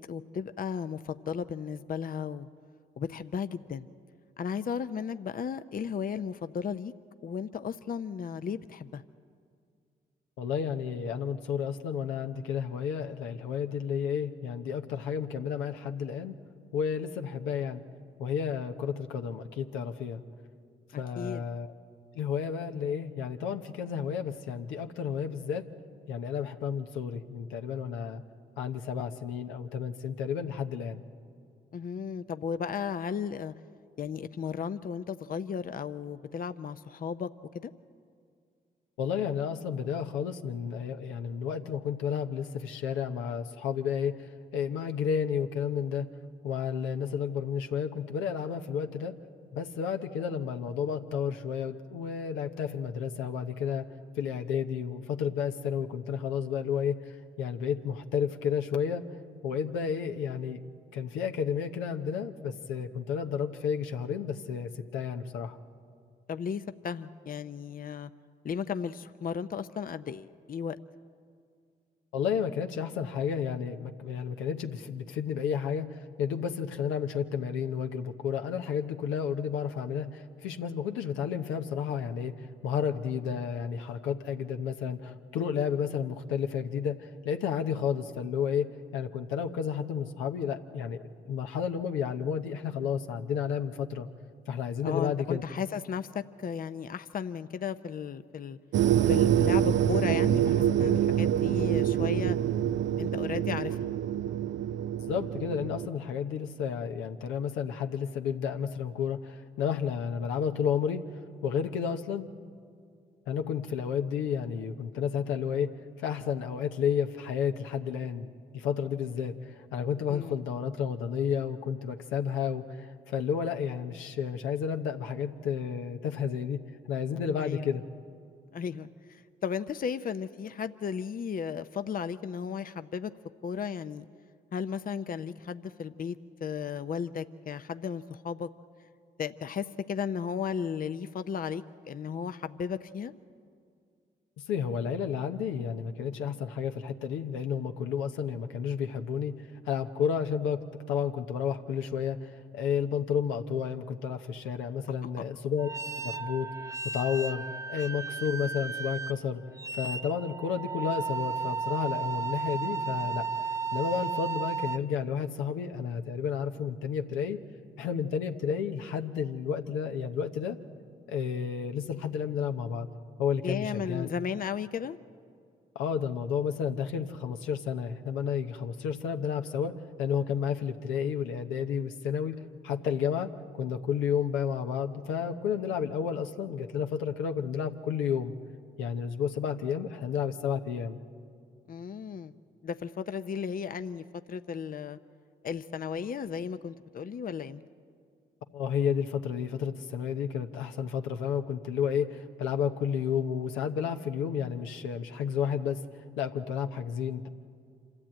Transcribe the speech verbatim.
وبتبقى مفضلة بالنسبة لها و وبتحبها جدًا. أنا عايزة أعرف منّك بقى إيه الهواية المفضلة ليك، وأنت أصلًا ليه بتحبها؟ والله يعني أنا من صغري أصلًا وأنا عندي كده هواية، ال الهواية دي اللي هي إيه، يعني دي أكتر حاجة مكمّلة معايا لحد الآن ولسه باحبها يعني، وهي كرة القدم أكيد تعرفيها. أكيد. فالهواية بقى اللي إيه، يعني طبعًا في كذا هواية بس يعني دي أكتر هواية بالذات يعني أنا باحبها من صغري، من تقريبًا وأنا عندي سبع سنين أو تمن سنين تقريبًا لحد الآن. اهم. طب وبقى هل آآ يعني اتمرّنت وأنت صغير أو بتلعب مع صحابك وكده؟ والله يعني أنا أصلًا بادئها خالص من أيا يعني من وقت ما كنت بالعب لسه في الشارع مع صحابي بقى إيه، آآ مع جيراني وكلام من ده، ومع ال الناس اللي أكبر منّي شوية، كنت بادئ ألعبها في الوقت ده، بس بعد كده لمّا الموضوع بقى اتطوّر شوية ود ولعبتها في المدرسة وبعد كده في الإعدادي وفترة بقى الثانوي كنت أنا خلاص بقى اللي هو إيه، يعني بقيت محترف كده شوية، وبقيت بقى إيه، يعني كان في أكاديمية كده عندنا بس كنت أنا اتدرّبت فيها ييجي شهرين بس سِبتها يعني بصراحة. طب ليه سِبتها؟ يعني آه، ليه ما كمّلتش؟ واتمرّنت أصلًا قد إيه وقت؟ والله هي ما كانتش أحسن حاجة، يعني ما ك يعني ما كانتش بتف بتفيدني بأي حاجة، يا دوب بس بتخلّيني أعمل شوية تمارين وأجري بالكورة، أنا الحاجات دي كلّها already باعرف أعملها، ما فيش مث ما كنتش باتعلّم فيها بصراحة يعني إيه، مهارة جديدة، يعني حركات أجدد مثلًا، طرق لعب مثلًا مختلفة جديدة، لقيتها عادي خالص، فاللي هو إيه، يعني كنت أنا وكذا حد من صحابي لأ، يعني المرحلة اللي هُم بيعلّموها دي إحنا خلاص عدّينا عليها من فترة، فإحنا عايزين اللي آه، بعد أنت كده. كنت حاسس نَفْسك يعني أحسن من كده في ال في ال في ال في لعب الكورة يعني، فحسيت إن الحاجات دي شوية أنت already عارفها. بالضبط كده، لإن أصلًا الحاجات دي لسه يع يعني تقريبًا مثلًا لحد لسه بيبدأ مثلًا كورة، إنما إحنا أنا بالعبها طول عمري، وغير كده أصلًا أنا كنت في الأوقات دي يعني كنت أنا ساعتها اللي هو إيه، في أحسن أوقات ليّا في حياتي لحد الآن، الفترة دي بالذات، أنا كنت إمم. بادخل دورات رمضانية وكنت باكسبها و فاللي هو لأ، يعني مش مش عايز أنا أبدأ بحاجات آه، تافهة زي دي، إحنا عايزين اللي بعد أيوه، كده. أيوه. طب أنت شايف إن في حد ليه فضل عليك إن هو يحببك في الكورة؟ يعني هل مثلًا كان ليك حد في البيت، آه، والدك، حد من صحابك، ت تحس كده إن هو اللي ليه فضل عليك إن هو حببك فيها؟ بُصّي، هو العيلة اللي عندي يعني ما كانتش أحسن حاجة في الحتّة دي، لإن هُم كلّهم أصلًا يعني ما كانوش بيحبّوني ألعب كورة عشان بقى كنت طبعًا كنت باروّح كل شوية آآ البنطلون مقطوع، يا إمّا كنت بالعب في الشارع، مثلًا صباعي مخبوط، متعوّر، آآ مكسور مثلًا، صباعي اتكسر، فطبعًا الكورة دي كلّها إصابات، فبصراحة لأ، هو من الناحية دي فلأ. إنّما بقى الفضل بقى كان يرجع لواحد صاحبي أنا تقريبًا عارفه من تانية ابتدائي، إحنا من تانية ابتدائي لحد الوقت اللي أنا يعني الوقت ده آآ لسه لحد الآن بنلعب مع بعض، هو اللي كان ياه! من بيشجّعني. زمان أوي كده؟ آه، ده الموضوع مثلًا داخل في خمستاشر سَنة، إحنا بقى لنا ييجي خمستاشر سَنة بنلعب سوا، لإن هو كان معايا في الابتدائي والإعدادي والثانوي وحتى الجامعة، كنا كل يوم بقى مع بعض، فكنا بنلعب الأول أصلًا جات لنا فترة كده كنا بنلعب كل يوم، يعني الأسبوع سبعة أيام، إحنا بنلعب السبعة أيام. إمم. ده في الفترة دي اللي هي أنهي فترة ال الثانوية زي ما كنت بتقول لي والّا إمتى؟ آه، هي دي الفترة دي، فترة الثانوية دي كانت أحسن فترة فاهمة، وكنت اللي هو إيه، بالعبها كل يوم، وساعات بالعب في اليوم يعني مش مش حجز واحد بس، لأ كنت بالعب حاجزين.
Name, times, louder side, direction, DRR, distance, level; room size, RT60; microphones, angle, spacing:
voice 1, 0.1-2.5 3.0-3.9 4.4-6.9 7.2-9.0 20.9-21.4 31.7-33.5 34.0-37.3 37.5-37.7 66.3-68.1 68.4-70.8 94.8-98.6 99.1-102.4 103.0-103.8 120.1-120.4 127.4-127.6 128.5-133.1 133.4-134.0 134.5-138.5 139.2-143.1 173.4-175.0 191.7-192.3 192.6-195.0 195.4-197.6, left 7 dB, 45° left, 11 dB, 0.7 m, -35 dB
voice 2, 10.4-16.3 16.7-17.8 18.2-20.2 21.0-21.7 22.1-25.7 26.1-28.2 28.6-31.0 39.0-46.1 46.4-49.1 49.5-53.9 54.2-59.0 59.4-60.6 60.9-65.6 72.1-82.3 82.6-94.1 94.5-95.4 105.0-111.0 111.4-112.3 113.3-115.7 116.0-126.6 126.9-127.8 144.5-149.4 149.7-155.7 156.0-156.5 156.9-159.4 159.7-163.3 163.7-167.4 167.8-170.6 171.1-172.9 173.2-174.1 175.7-182.3 182.6-188.3 188.8-191.0 198.5-205.8 206.2-207.3, left 7 dB, 85° left, 5 dB, 0.9 m, -31 dB
sound 1, 98.7-105.9, right 10 dB, 70° right, 0.5 m, -26 dB
sound 2, 155.6-164.8, right 5 dB, 15° right, 0.9 m, -34 dB
26.0 x 13.0 x 8.8 m, 2.2 s
supercardioid pair, 50°, 20 cm